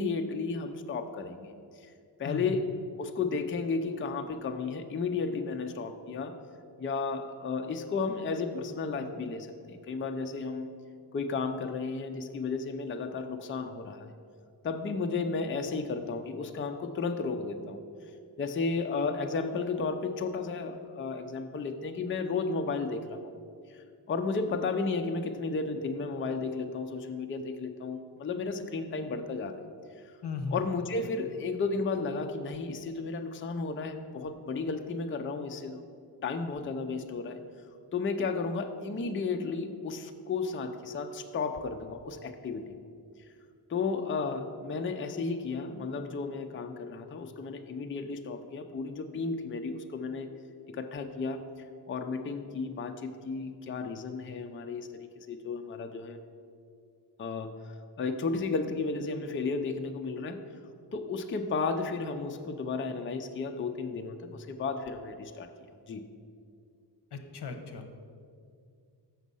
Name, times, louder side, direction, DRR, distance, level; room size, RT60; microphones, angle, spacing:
voice 1, 0.0-1.5 2.2-2.7 3.0-6.3 6.8-10.7 11.1-14.1 14.6-17.8 18.4-23.3 23.7-29.6 30.5-35.8 36.2-37.4 37.9-42.8 43.7-50.3 50.7-51.4 51.9-56.2 57.2-60.4 60.9-65.5 65.9-66.1, left 4 dB, 30° left, 6 dB, 0.4 m, -33 dB
voice 2, 30.2-30.6 67.1-67.9, left 5 dB, 70° left, 6 dB, 0.8 m, -36 dB
7.3 x 6.1 x 5.4 m, 2.3 s
wide cardioid pair, 140°, 42 cm